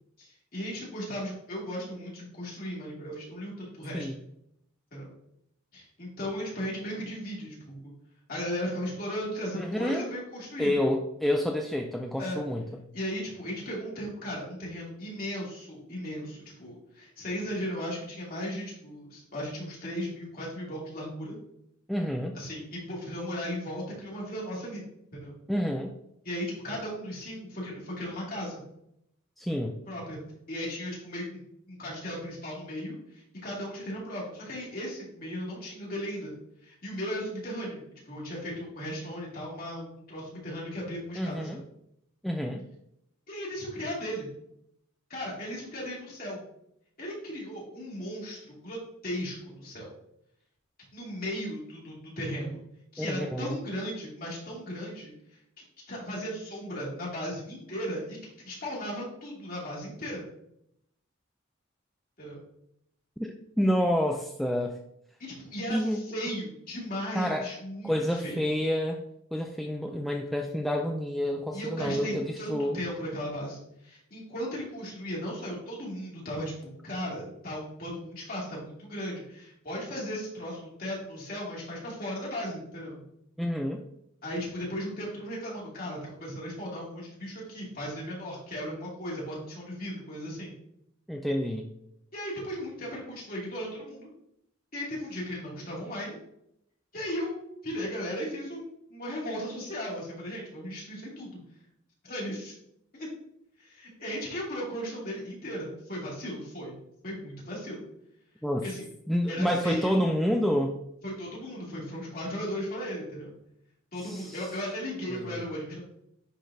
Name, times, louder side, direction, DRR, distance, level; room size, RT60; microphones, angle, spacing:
voice 1, 0.2-4.1 4.9-5.1 5.7-7.9 8.3-10.8 12.2-12.4 12.9-21.4 22.3-24.8 25.1-25.4 26.2-28.6 29.9-30.2 30.5-31.4 31.7-36.3 36.6-41.5 43.3-44.3 45.1-46.4 47.0-49.9 50.9-52.6 52.9-55.4 55.9-58.2 58.4-60.3 62.2-62.4 65.2-68.5 71.5-83.0 84.2-90.5 92.1-94.1 94.7-96.2 96.9-97.3 97.6-101.4 102.0-102.5 102.9-103.1 103.6-106.8 107.0-107.8 108.6-108.8 109.3-110.0 111.0-113.3 113.9-115.8, equal, 45° left, -5 dB, 2.5 m, -36 dB
voice 2, 9.5-10.1 10.6-12.7 21.9-22.4 25.5-26.0 29.4-29.8 41.2-41.6 42.2-42.6 53.0-53.6 63.2-64.8 65.7-66.0 67.1-67.5 67.8-69.0 69.3-72.8 83.4-83.8 91.1-91.7 108.4-108.7 109.1-110.8 114.0-114.5 115.1-115.4, equal, ahead, 2 dB, 0.3 m, -28 dB
10.0 x 4.0 x 2.7 m, 0.75 s
head